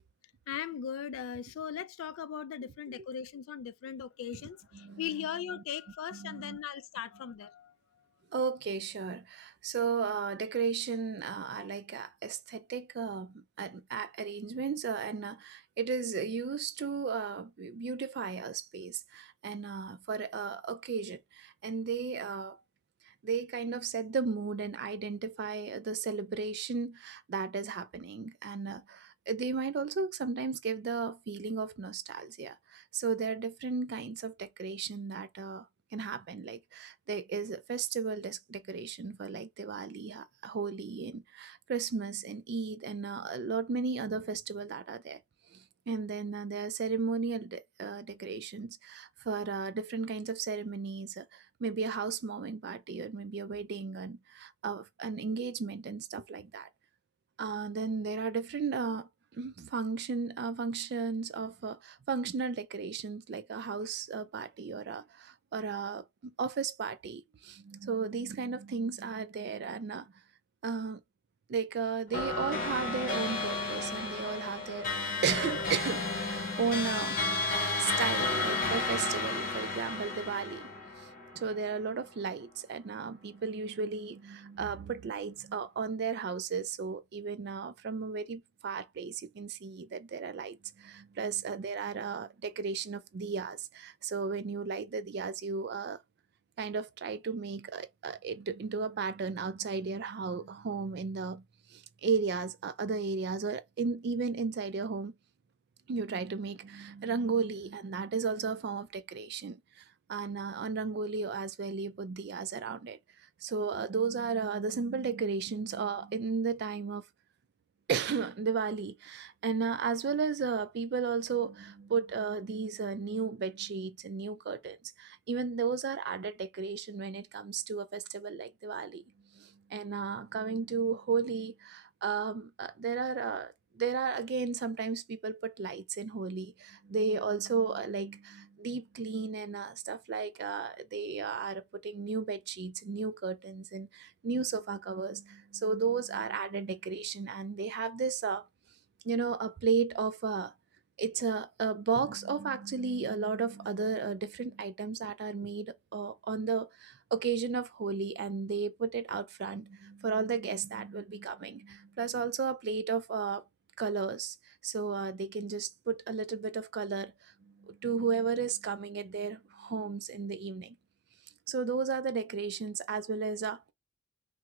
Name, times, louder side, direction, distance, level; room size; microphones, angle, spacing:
voice 1, 0.5-7.7, left 9 dB, 80° left, 0.3 m, -39 dB
voice 2, 4.7-5.3 5.5-5.6 6.1-6.6 8.3-22.6 23.2-35.7 35.9-45.2 45.5-56.7 57.4-70.1 70.6-71.0 71.5-74.9 75.2-77.2 77.8-80.6 81.3-96.0 96.6-101.4 101.7-105.1 105.9-109.6 110.1-113.0 113.4-117.0 117.9-129.0 129.3-148.5 149.0-150.5 151.0-163.4 163.8-164.4 164.6-167.1 167.4-170.7 171.5-173.6, right 5 dB, 50° right, 0.3 m, -34 dB
sound 1, 72.1-81.8, left 3 dB, 40° left, 0.8 m, -33 dB
4.3 x 2.0 x 2.3 m
head